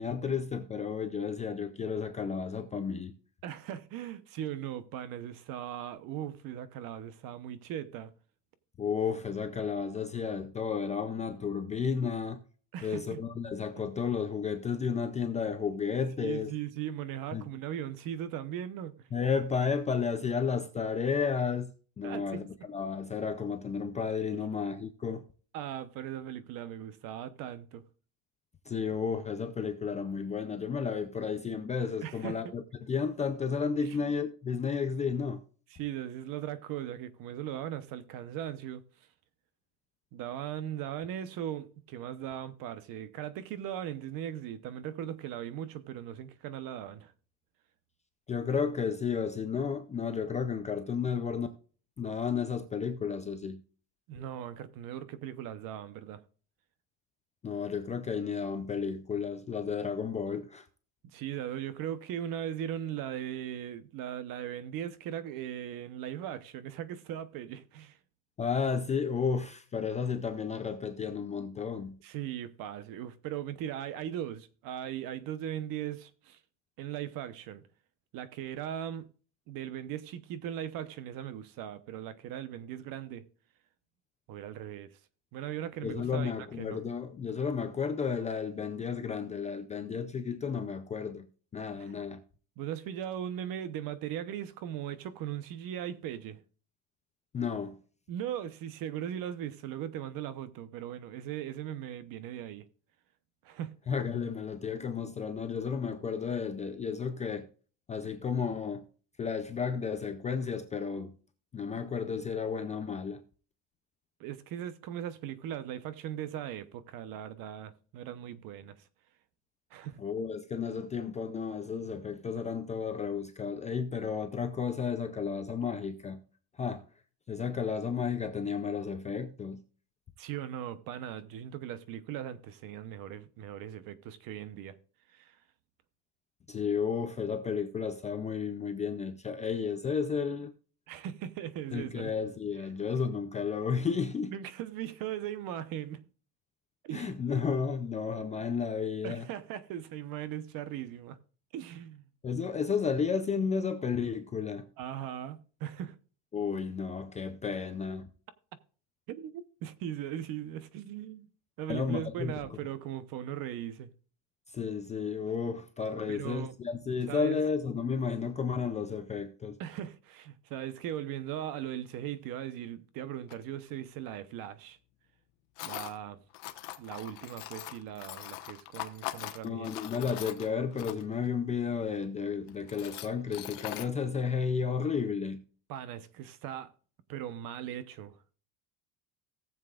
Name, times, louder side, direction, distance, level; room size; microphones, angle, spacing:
voice 1, 0.0-3.1 8.8-12.4 12.8-16.5 17.3-17.4 19.1-25.2 28.7-35.4 48.3-51.5 52.0-53.6 54.2-54.3 57.4-60.7 68.4-72.0 85.8-91.3 91.5-92.2 97.3-97.8 103.9-107.5 107.9-108.9 109.2-111.1 111.5-113.2 120.0-126.2 126.6-126.8 127.3-129.6 136.5-140.5 141.7-144.3 146.9-149.3 152.2-154.7 156.3-158.1 161.7-162.6 164.5-169.6 179.4-185.4, left 6 dB, 15° left, 0.4 m, -32 dB
voice 2, 3.4-8.1 12.7-13.2 13.8-14.0 16.2-19.1 22.0-22.4 24.4-24.5 25.5-27.8 32.0-32.5 33.8-34.2 35.7-38.8 40.1-47.1 54.1-56.2 61.1-68.0 72.0-76.4 76.8-77.6 78.1-79.1 79.5-83.3 84.3-84.9 85.3-86.3 86.6-86.8 91.8-91.9 92.6-96.4 98.1-102.7 103.4-103.8 114.2-118.8 119.7-120.0 130.2-134.8 135.1-135.4 140.9-142.1 144.3-146.0 146.8-147.2 149.0-151.2 151.5-152.1 154.8-156.0 159.1-161.3 161.6-163.9 166.1-166.6 167.1-167.4 169.6-174.8 175.6-176.2 176.8-179.7 185.7-186.7 187.1-188.2, right 11 dB, 50° right, 0.9 m, -39 dB
Tools, 173.3-173.4 175.6-175.9 176.3-181.3 182.0-182.1 182.5-183.9, left 16 dB, 70° left, 1.3 m, -41 dB
18.0 x 7.4 x 2.4 m
cardioid pair, 170°, 43 cm